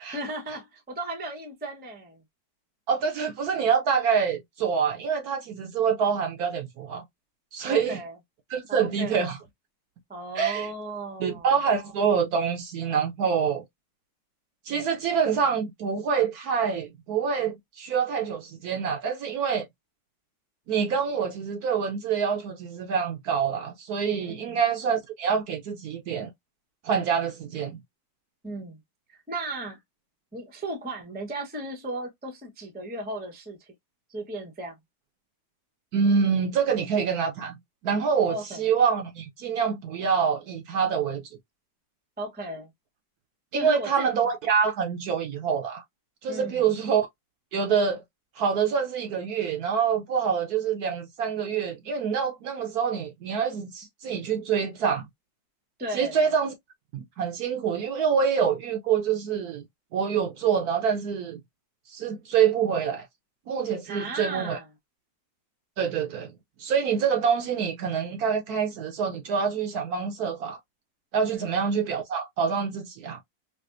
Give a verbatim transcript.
我都还没有应征呢。哦，对对，不是你要大概做啊，因为它其实是会包含标点符号，所以真是很 detail。哦，你包含所有的东西，然后其实基本上不会太不会需要太久时间啦，但是因为你跟我其实对文字的要求其实非常高啦，所以应该算是你要给自己一点换家的时间。嗯，那你付款，人家是不是说都是几个月后的事情，就变成这样？嗯，这个你可以跟他谈，然后我希望你尽量不要以他的为主。OK， 因为他们都会压很久以后啦，就是譬如说有的好的算是一个月，然后不好的就是两三个月，因为你那那个时候你你要一直自己去追账，对，其实追账是很辛苦，因为因为我也有遇过，就是我有做，然后但是是追不回来，目前是追不回来。啊、对对对，所以你这个东西，你可能刚开始的时候，你就要去想方设法，要去怎么样去保障保障自己啊。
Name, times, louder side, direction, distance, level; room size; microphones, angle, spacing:
voice 1, 0.1-2.2 7.7-8.2 8.7-9.3 10.1-11.5 24.3-24.6 28.4-28.8 29.1-29.8 30.3-33.7 34.1-34.7 38.3-38.6 42.2-42.7 43.5-44.1 46.3-46.7 55.8-56.2 63.9-64.7 71.3-71.5, right 1 dB, 10° right, 0.4 m, -35 dB
voice 2, 2.9-7.0 7.5-8.0 8.5-9.4 10.3-10.7 11.2-13.6 14.7-19.7 20.7-26.3 26.8-27.8 35.9-37.6 37.8-41.2 43.5-45.8 46.2-47.1 47.5-48.0 48.4-55.1 55.9-56.5 56.9-59.6 59.9-61.4 61.9-63.0 63.5-64.6 65.8-66.3 66.6-70.6 71.1-73.2, right 6 dB, 65° right, 1.0 m, -26 dB
5.0 x 2.0 x 2.4 m
omnidirectional pair, 2.0 m